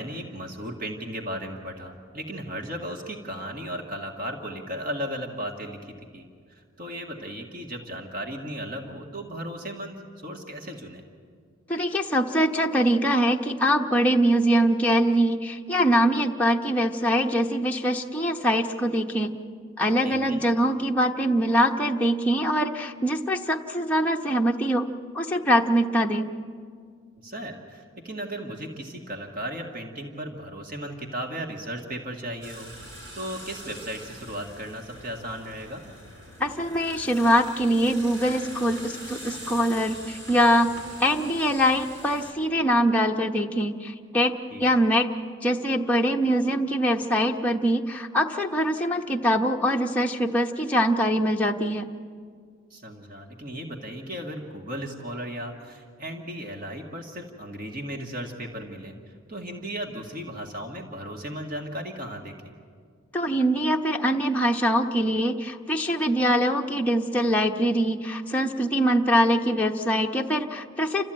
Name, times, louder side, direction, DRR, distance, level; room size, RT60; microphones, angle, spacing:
voice 1, 0.0-11.0 20.0-20.4 27.2-32.7 33.1-35.8 44.5-44.8 52.7-58.9 59.3-62.5, equal, 45° right, 2 dB, 2.0 m, -36 dB
voice 2, 11.7-19.3 19.8-24.9 25.1-26.3 36.4-40.7 41.0-45.1 45.4-51.9 63.1-71.1, equal, 5° left, -1 dB, 0.8 m, -23 dB
sound 1, 32.4-42.3, equal, 60° right, 5.8 m, -43 dB
29.0 x 14.0 x 9.0 m, 2.1 s
head